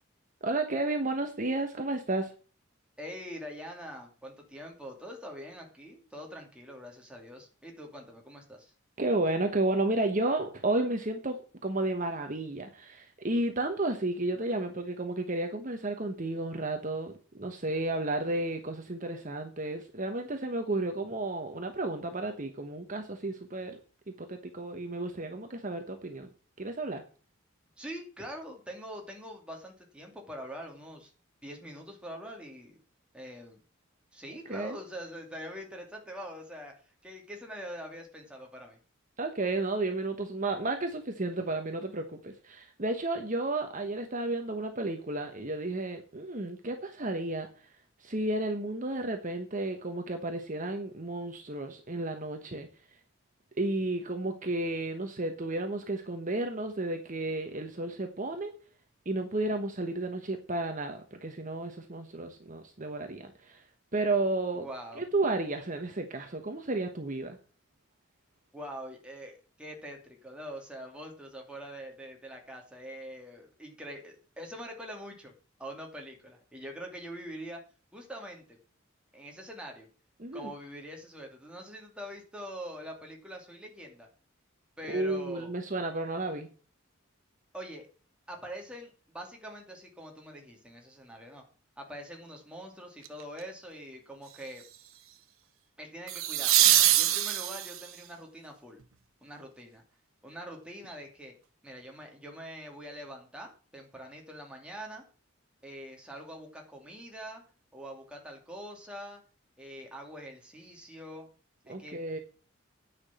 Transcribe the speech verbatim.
Hola Kevin, buenos días, ¿cómo estás? Hey, Dayana, ¿cuánto tiempo? ¿Todo está bien aquí? Todo tranquilo, gracias a Dios. ¿Y tú, cuéntame, cómo estás? Qué bueno, qué bueno. Mira, yo hoy me siento como de maravilla. Y tanto así que yo te llamé porque como que quería conversar contigo un rato, no sé, hablar de cosas interesantes. Realmente se me ocurrió como una pregunta para ti, como un caso así súper hipotético y me gustaría como que saber tu opinión. ¿Quieres hablar? Sí, claro, tengo, tengo bastante tiempo para hablar, unos diez minutos para hablar y... eh, sí, Ok. claro, o sea, se- estaría muy interesante, vamos, o sea, ¿qué, qué escenario habías pensado para mí? Ok, no, diez minutos, más, más que suficiente para mí, no te preocupes. De hecho, yo ayer estaba viendo una película y yo dije, "Mm, ¿qué pasaría si en el mundo de repente como que aparecieran monstruos en la noche y como que, no sé, tuviéramos que escondernos desde que el sol se pone y no pudiéramos salir de noche para nada, porque si no esos monstruos nos devorarían? Pero, ¿qué Wow, tú harías en ese caso? ¿Cómo sería tu vida? wow, eh, qué tétrico, ¿no? O sea, monstruos afuera de, de, de la casa, eh, increíble. Eso me recuerda mucho a una película y yo creo que yo viviría justamente en ese escenario, como Ujú. viviría ese sujeto. Tú no sé si tú te has visto la película Soy Leyenda, Uh, me pero suena, pero no la vi. oye, aparecen básicamente así como tú me dijiste en ese escenario, ¿no? Aparecen unos monstruos y todo eso y como que él tiene que cuidarse. Mira, yo en primer lugar yo tendría una rutina full, una rutina. Una rutina de que, mira, yo me, yo me voy a levantar tempranito en la mañana, eh, salgo a buscar comida o a buscar tal cosa, eh, hago ejercicio. Es Ok. que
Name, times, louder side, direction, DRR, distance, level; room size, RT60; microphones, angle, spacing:
voice 1, 0.4-2.3 9.0-11.4 11.6-17.1 17.4-23.8 24.2-26.3 26.6-27.0 34.5-34.8 39.2-47.7 48.0-52.7 53.6-58.5 59.0-63.6 63.9-64.7 65.0-67.4 80.2-80.5 84.9-86.5 111.7-112.2, right 2 dB, 40° right, 6 dB, 1.1 m, -32 dB
voice 2, 3.0-8.7 27.8-31.1 31.4-32.8 33.1-33.6 34.1-36.7 37.0-38.8 64.5-65.0 68.5-75.3 75.6-77.6 77.9-78.6 79.1-79.9 80.3-84.1 84.8-85.5 87.5-87.9 88.3-91.4 91.8-94.6 95.8-98.8 99.2-99.8 100.2-101.3 101.6-105.0 105.6-107.4 107.7-109.2 109.6-111.3 111.7-112.0, equal, 5° right, 1 dB, 2.6 m, -44 dB
sound 1, 93.0-93.4 96.1-98.0 100.8-100.9, right 12 dB, 80° right, 1.1 m, -24 dB
9.8 x 6.1 x 8.5 m, 0.39 s
head